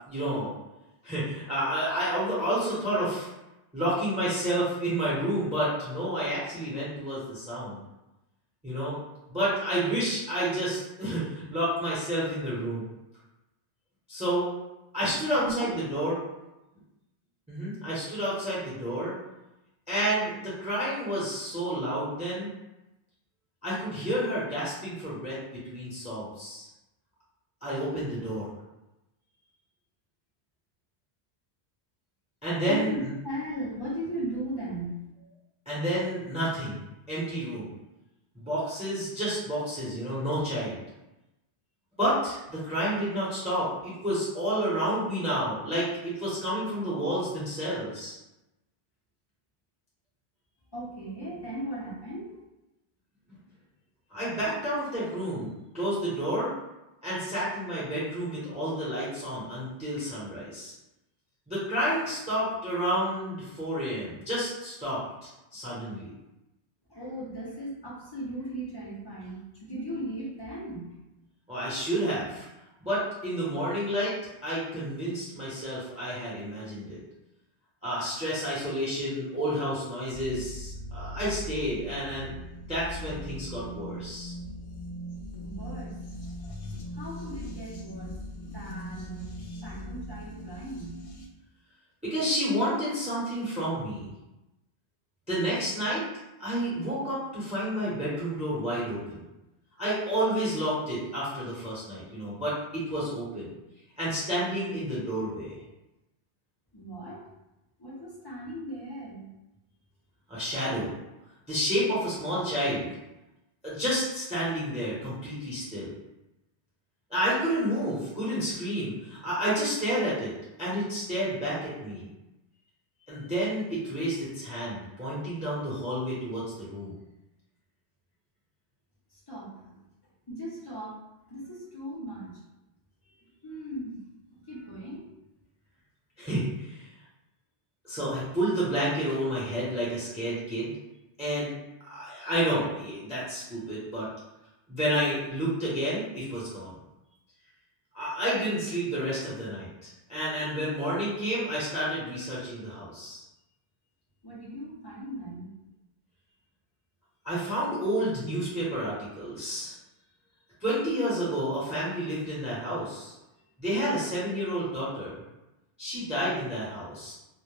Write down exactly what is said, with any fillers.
you know, I, I also thought of locking myself in my room, but no, I actually went towards the sound, you know. But I wish I just locked myself in the room. So I stood outside the door. Mhm. I stood outside the door, and the crying was so loud then, I could hear her gasping for breath between sobs. I opened the door, and then and then nothing. Empty room. Boxes, just boxes, you know, no child. But the crying did not stop. It was all around me now, like it was coming from the walls themselves. I backed out of that room, closed the door, and sat in my bedroom with all the lights on until sunrise. The crying stopped around four a m. Just stopped suddenly. Oh, I should have. But in the morning light, I convinced myself I had imagined it. Uh, stress, isolation, old house noises. Uh, I stayed, and, and that's when things got worse. Because she wanted something from me. The next night, I woke up to find my bedroom door wide open. I always locked it after the first night, you know, but it was open and standing in the doorway. A shadow, the shape of a small child, uh, just standing there, completely still. I couldn't move, couldn't scream. I, I just stared at it, and it stared back at me. And then it raised its hand, pointing down the hallway towards the room. So I pulled the blanket over my head like a scared kid, and I, I know eh, that's stupid, but when I looked again, it was gone. I, I didn't sleep the rest of the night, and, and when morning came, I started researching the house. I found old newspaper articles. twenty years ago, a family lived in that house. They had a seven year old daughter. She died in that house.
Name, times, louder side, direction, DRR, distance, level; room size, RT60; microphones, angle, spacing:
voice 1, 0.1-0.5 1.0-3.3 3.7-7.8 8.6-9.0 9.3-12.9 14.1-14.5 14.9-16.2 17.5-19.1 19.9-22.5 23.6-26.7 27.6-28.5 32.4-32.9 35.7-36.8 37.1-37.7 38.3-40.8 42.0-48.1 54.1-56.5 57.0-60.7 61.5-66.1 71.5-72.5 72.8-77.0 77.8-82.3 82.7-84.3 92.0-94.1 95.3-96.0 96.4-99.2 99.8-103.5 104.0-105.6 110.3-110.9 111.5-112.9 113.6-115.9 117.1-120.3 120.6-122.1 123.1-126.9 136.2-136.9 137.8-140.7 141.2-141.5 141.9-144.1 144.7-146.7 147.9-153.2 157.2-159.7 160.6-163.1 163.6-165.2 165.8-167.1, equal, 5° right, -9 dB, 0.7 m, -30 dB
voice 2, 15.3-15.8 32.6-35.0 50.7-52.3 66.9-70.9 85.3-86.0 86.4-91.0 106.7-107.2 107.8-109.2 129.1-129.8 130.3-131.0 131.3-132.4 133.4-134.0 134.5-135.1 154.2-155.5, right 1 dB, 30° left, -6 dB, 0.5 m, -37 dB
sound 1, 80.1-91.3, equal, 75° left, 0.8 m, -40 dB
2.1 x 2.1 x 3.0 m, 0.94 s
omnidirectional pair, 1.1 m